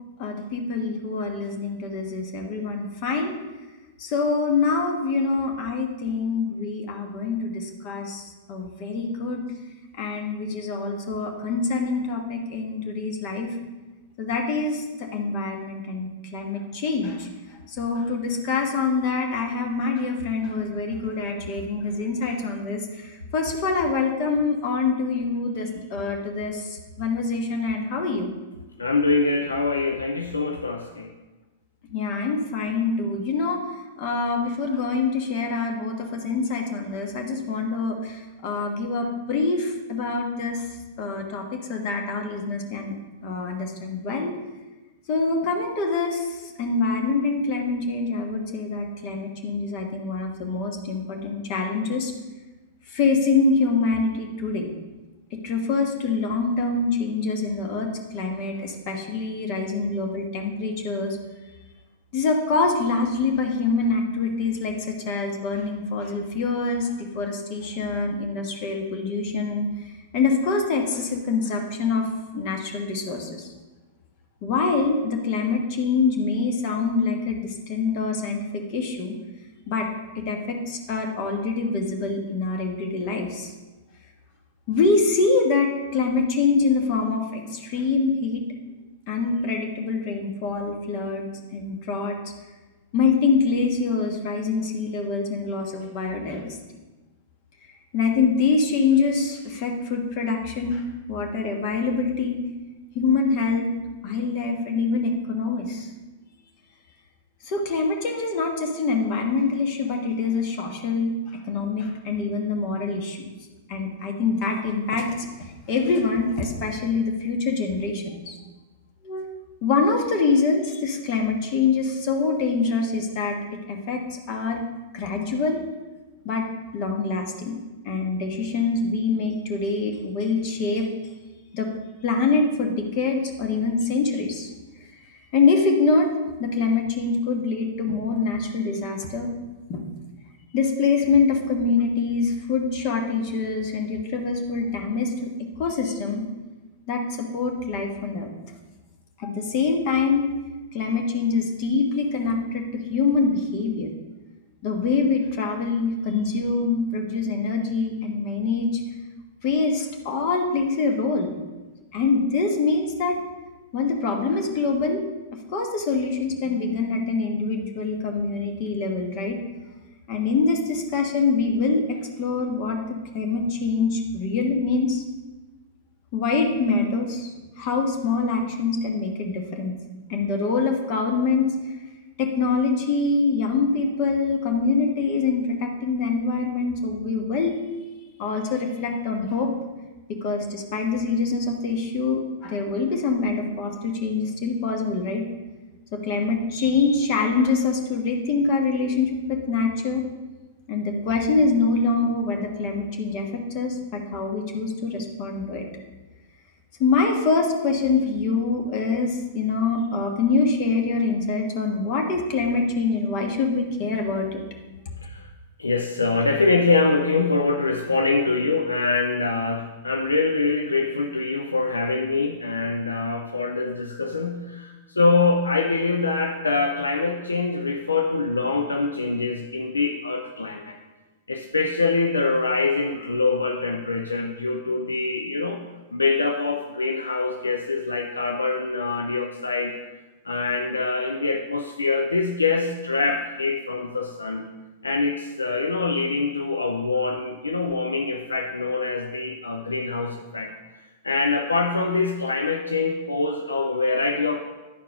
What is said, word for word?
uh, the people who are listening to this, is everyone fine? So now, you know, I think we are going to discuss a very good and which is also a concerning topic in today's life. So that is the environment and climate change. So to discuss on that, I have my dear friend who is very good at sharing his insights on this. First of all, I welcome on to you this uh, to this conversation. And how are you? I'm doing it. How are you? Thank you so much for asking. Yeah, I'm fine too. You know, uh, before going to share our both of us insights on this, I just want to uh, give a brief about this uh, topic so that our listeners can uh, understand well. So, coming to this environment and climate change, I would say that climate change is, I think, one of the most important challenges facing humanity today. It refers to long term changes in the Earth's climate, especially rising global temperatures. These are caused largely by human activities like such as burning fossil fuels, deforestation, industrial pollution, and of course the excessive consumption of natural resources. While the climate change may sound like a distant or scientific issue, but it affects are already visible in our everyday lives. We see that climate change in the form of extreme heat, unpredictable rainfall, floods, and droughts, melting glaciers, rising sea levels, and loss of biodiversity. And I think these changes affect food production, water availability, human health, wildlife, and even economies. So, climate change is not just an environmental issue, but it is a social, economic, and even the moral issues. And I think that impacts everyone, especially the future generations. One of the reasons this climate change is so dangerous is that it affects our gradual but long lasting, and decisions we make today will shape the planet for decades or even centuries. And if ignored, the climate change could lead to more natural disaster, displacement of communities, food shortages, and irreversible damage to ecosystem that support life on Earth. At the same time, climate change is deeply connected to human behavior. The way we travel, consume, produce energy, and manage waste all plays a role. And this means that while the problem is global, of course, the solutions can begin at an individual community level, right? And in this discussion, we will explore what the climate change really means, why it matters, how small actions can make a difference, and the role of governments, technology, young people, communities in protecting the environment. So, we will also reflect on hope because despite the seriousness of the issue, there will be some kind of positive change still possible, right? So, climate change challenges us to rethink our relationship with nature. And the question is no longer whether climate change affects us, but how we choose to respond to it. So, my first question for you is, you know, uh, can you share your insights on what is climate change and why should we care about it? Yes, uh, definitely. I'm looking forward to responding to you, and uh, I'm really, really grateful to you for having me and uh, for this discussion. So, I believe that uh, climate change refer to long-term changes in the Earth climate, especially the rising global temperature due to the you know buildup of greenhouse gases like carbon uh, dioxide and uh, in the atmosphere. This gas trap heat from the sun, and it's uh, you know leading to a warm you know warming effect known as the uh, greenhouse effect. And apart from this, climate change pose a variety of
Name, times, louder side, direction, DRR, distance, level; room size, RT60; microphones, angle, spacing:
voice 1, 0.2-3.3 4.0-9.4 10.0-13.5 14.2-17.3 17.7-28.3 31.9-33.6 34.0-40.6 41.0-42.9 43.2-44.3 45.1-52.1 52.9-54.7 55.4-61.2 62.1-66.9 67.1-69.7 70.1-72.1 72.3-73.5 74.4-79.2 79.7-79.9 80.1-83.5 84.7-88.4 89.1-92.2 92.9-96.6 97.9-100.8 101.1-102.4 102.9-103.7 104.0-105.9 107.4-113.3 113.7-115.3 115.7-118.4 119.0-119.2 119.6-123.4 123.7-124.6 124.9-125.6 126.2-126.4 126.7-127.6 127.8-130.9 131.5-131.7 132.0-134.5 135.3-136.1 136.4-139.3 139.7-139.8 140.5-145.3 145.6-146.2 146.9-148.3 149.2-150.3 150.7-153.9 154.6-158.8 159.4-161.3 161.9-163.2 163.7-165.0 165.5-169.4 170.1-172.9 173.1-175.0 176.1-179.7 180.1-181.5 182.2-187.6 188.2-189.5 190.2-195.2 195.9-200.0 200.7-205.6 206.8-214.7, left 4 dB, 40° left, 2 dB, 1.4 m, -25 dB
voice 2, 28.8-31.1 215.0-215.3 215.6-230.8 231.3-235.6 235.9-239.8 240.2-244.5 244.8-250.6 251.0-254.4, left 3 dB, 80° left, 4 dB, 0.5 m, -24 dB
11.0 x 4.6 x 5.1 m, 1.2 s
figure-of-eight pair, 100°, 0 cm